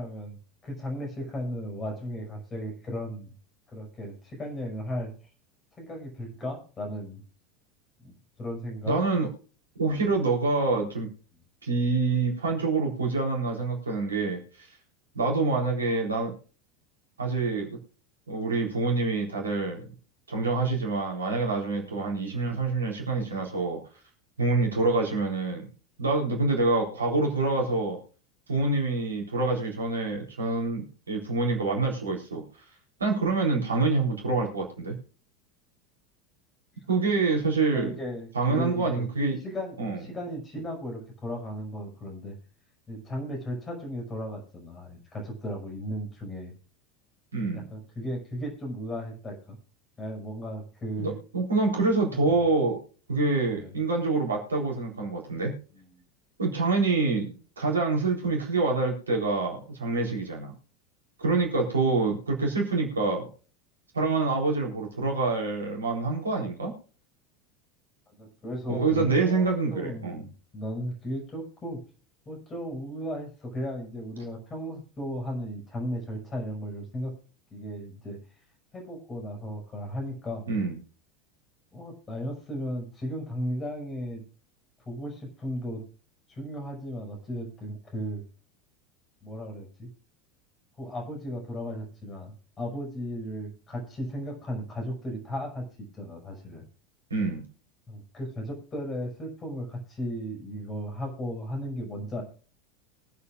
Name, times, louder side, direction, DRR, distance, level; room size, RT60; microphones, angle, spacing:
voice 1, 0.0-3.3 3.7-5.1 5.8-7.2 8.0-9.0 9.9-10.1 37.7-39.1 39.4-42.4 42.9-46.5 47.5-49.6 50.0-51.2 52.1-52.3 53.6-53.7 55.7-56.0 68.1-71.8 72.3-77.1 77.5-78.2 78.7-80.5 81.7-84.2 84.9-85.8 86.3-88.2 89.2-89.9 90.8-96.6 97.9-102.2, equal, 25° left, 2 dB, 6.0 m, -36 dB
voice 2, 8.9-9.3 9.8-11.1 11.6-14.4 15.2-16.3 17.2-17.7 18.3-19.9 20.3-23.8 24.4-25.7 26.0-28.0 28.5-32.4 33.0-35.0 36.9-37.9 38.3-39.4 39.8-40.0 47.3-47.7 51.0-52.8 53.1-55.6 56.4-60.6 61.2-63.3 63.9-66.7 68.7-70.3 80.5-80.8 97.1-97.5, right 3 dB, 75° right, 0 dB, 3.8 m, -26 dB
23.5 x 8.5 x 2.5 m, 0.39 s
figure-of-eight pair, 80°, 0 cm